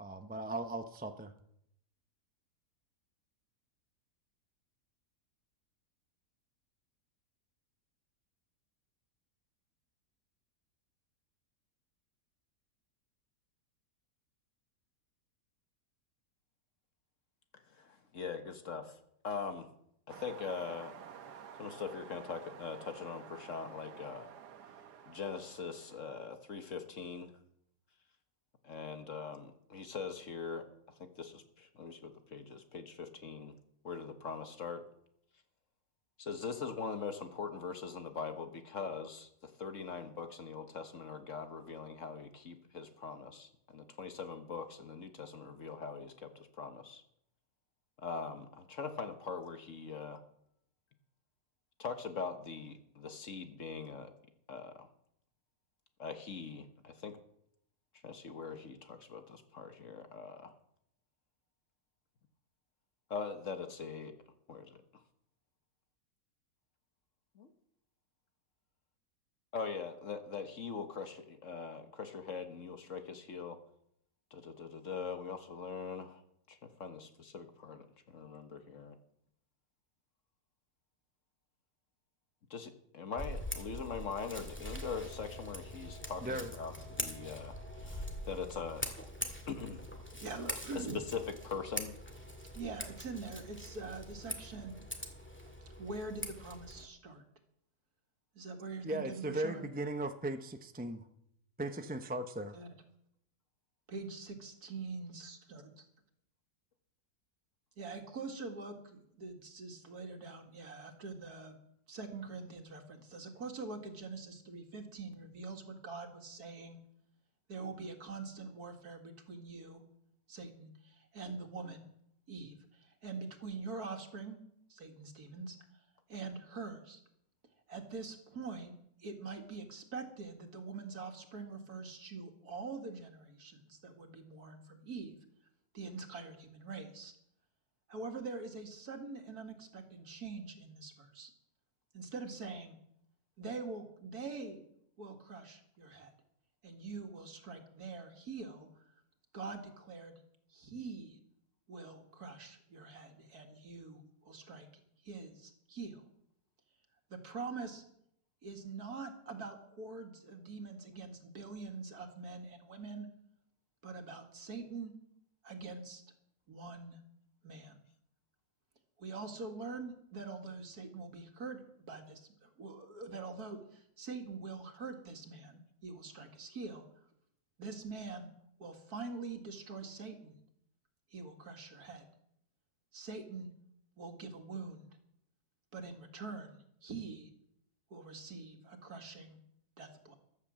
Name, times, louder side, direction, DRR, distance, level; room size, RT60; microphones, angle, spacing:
voice 1, 0.0-1.3 86.2-86.5 98.8-101.1 101.6-102.6, right 2 dB, 10° right, 7 dB, 0.4 m, -38 dB
voice 2, 17.5-19.0 19.2-19.7 20.1-20.9 21.6-24.3 25.1-27.4 28.6-30.7 31.0-33.6 33.8-34.8 36.2-47.0 48.0-50.2 51.8-54.1 54.5-54.9 56.0-57.2 58.0-60.6 63.1-64.1 64.5-65.0 67.3-67.5 69.5-73.6 74.3-76.2 76.5-79.0 82.5-88.9 89.5-89.8 90.7-92.0, left 5 dB, 50° left, 8 dB, 1.4 m, -42 dB
sound 1, 20.1-26.2, right 8 dB, 85° right, 1.5 m, -52 dB
Scissors, 83.2-96.9, equal, 5° left, 1.9 m, -43 dB
voice 3, 90.2-91.0 92.5-94.8 95.8-97.2 98.3-99.7 102.5-102.7 103.9-105.9 107.8-111.5 111.9-116.8 117.5-119.8 120.3-121.8 122.3-124.4 124.7-125.6 126.1-127.0 127.7-128.7 129.0-135.1 135.7-137.1 137.9-141.3 141.9-142.7 143.4-144.6 145.0-146.1 146.6-148.8 149.3-150.2 150.5-151.2 151.7-154.7 155.0-156.0 157.1-157.8 158.4-163.1 163.8-164.9 165.4-166.0 166.5-167.0 167.4-167.8 169.0-171.6 171.9-176.8 177.6-178.3 178.6-180.4 181.1-182.1 182.9-183.5 184.0-184.9 185.7-187.3 187.9-189.4 189.8-190.2, right 4 dB, 65° right, 4 dB, 2.5 m, -44 dB
14.0 x 12.0 x 7.5 m, 0.73 s
omnidirectional pair, 1.7 m